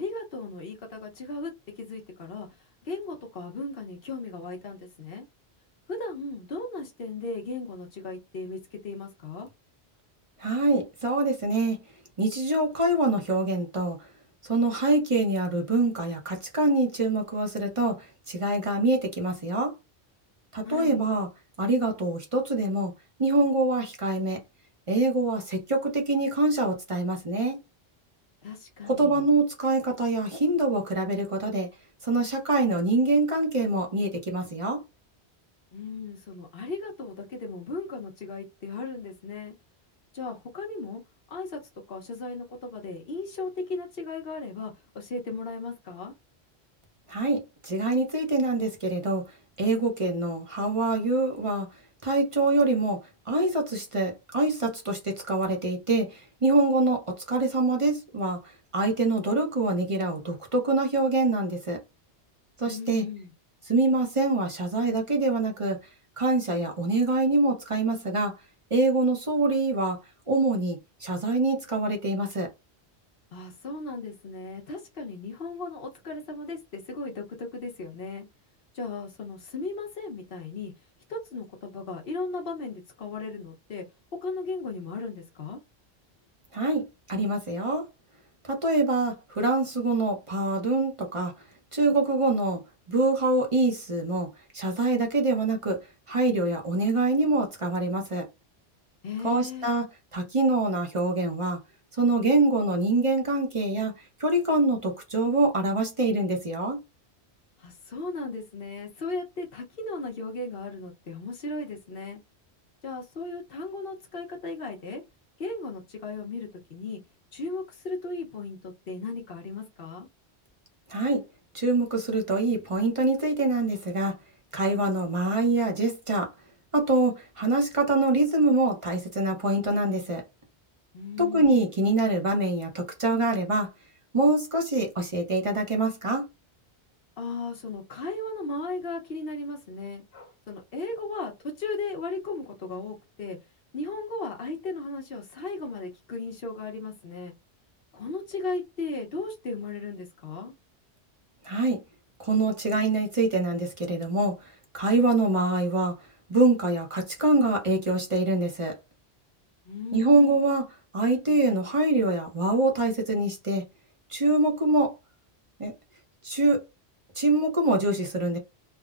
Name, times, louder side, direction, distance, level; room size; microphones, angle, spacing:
voice 1, 0.0-1.5 1.8-2.5 2.8-5.2 5.9-9.5 20.6-21.0 28.4-29.2 35.7-39.5 40.1-41.0 41.3-41.6 41.9-46.1 62.7-63.3 73.3-78.3 78.7-80.7 81.1-83.9 84.2-85.6 99.0-99.7 107.6-112.2 112.8-115.0 115.4-117.0 117.3-120.1 130.9-131.6 137.2-143.4 143.7-147.3 147.9-150.5 159.6-160.4, left 3 dB, 60° left, 1.0 m, -36 dB
voice 2, 10.4-11.8 12.2-14.0 14.4-19.7 20.5-21.3 21.6-22.9 23.2-24.4 24.9-27.6 28.9-31.7 32.0-34.8 47.1-49.2 49.6-51.7 52.0-53.0 53.3-58.4 58.7-61.8 62.6-63.0 63.7-65.8 66.2-68.3 68.7-70.0 70.3-72.5 86.5-86.8 87.1-87.8 88.5-91.3 91.7-92.6 92.9-94.3 94.5-95.8 96.1-98.2 99.2-99.8 100.1-101.6 102.0-103.9 104.2-106.8 120.9-121.2 121.5-124.1 124.5-126.3 126.7-130.2 131.2-133.7 134.1-136.2 151.4-151.8 152.2-154.3 154.7-155.9 156.3-158.8 159.9-160.6 160.9-163.6 164.1-164.9 165.6-165.7 166.2-166.6 167.2-168.4, right 2 dB, 35° right, 0.7 m, -25 dB
3.5 x 2.0 x 2.4 m
omnidirectional pair, 1.1 m